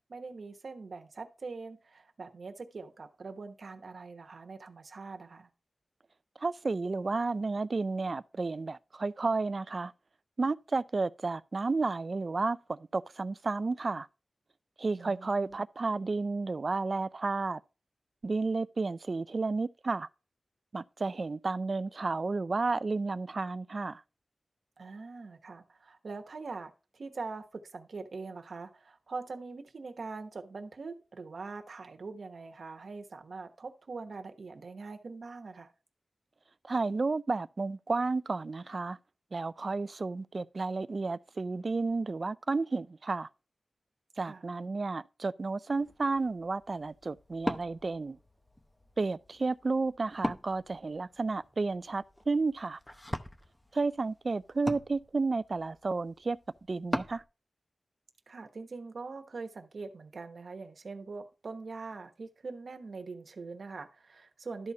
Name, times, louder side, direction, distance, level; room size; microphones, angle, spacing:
voice 1, 0.1-5.5 14.9-15.6 24.8-35.7 44.2-44.4 58.3-64.7, right 4 dB, 75° right, 1.1 m, -43 dB
voice 2, 6.4-9.9 10.4-14.1 14.8-17.6 18.2-20.1 20.7-24.0 36.6-39.0 39.3-43.3 44.2-48.2 49.0-52.8 53.7-56.4 56.7-57.2, right 3 dB, 50° right, 0.4 m, -32 dB
Wood, 45.7-57.2, left 1 dB, 15° left, 0.7 m, -41 dB
12.0 x 4.2 x 4.7 m
wide cardioid pair, 110°, 0 cm